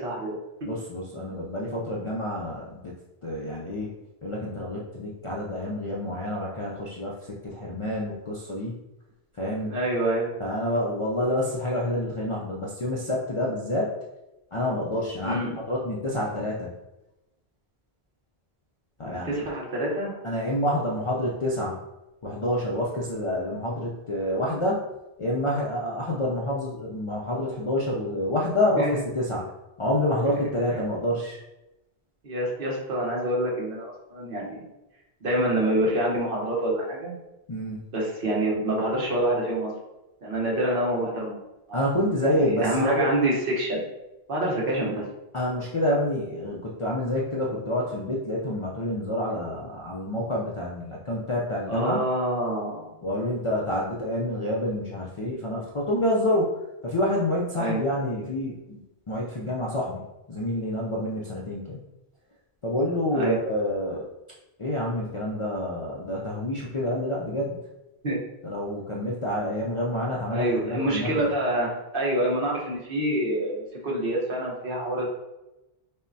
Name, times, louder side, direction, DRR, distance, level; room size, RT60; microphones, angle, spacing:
voice 1, 0.0-0.7 9.7-10.3 15.2-15.6 19.0-20.2 28.8-29.0 30.7-30.8 32.2-34.6 35.2-37.2 37.9-39.7 40.2-41.4 41.7-41.8 42.4-43.8 44.3-45.0 51.7-52.9 57.5-57.9 63.1-63.4 68.0-68.2 70.3-75.1, right 1 dB, 60° right, -4 dB, 1.1 m, -27 dB
voice 2, 0.6-2.9 3.2-3.9 4.2-7.1 7.4-8.8 9.4-9.7 10.4-13.9 14.5-15.4 15.7-16.7 19.0-19.3 20.2-21.8 22.2-24.8 25.2-28.9 29.1-29.4 29.8-31.4 37.5-37.8 41.7-43.1 45.3-52.0 53.0-56.5 56.8-58.8 59.1-60.0 60.3-61.8 62.6-64.1 64.6-67.6 68.4-71.3, left 1 dB, 45° left, -4 dB, 0.4 m, -28 dB
5.3 x 2.1 x 2.6 m, 0.96 s
omnidirectional pair, 1.0 m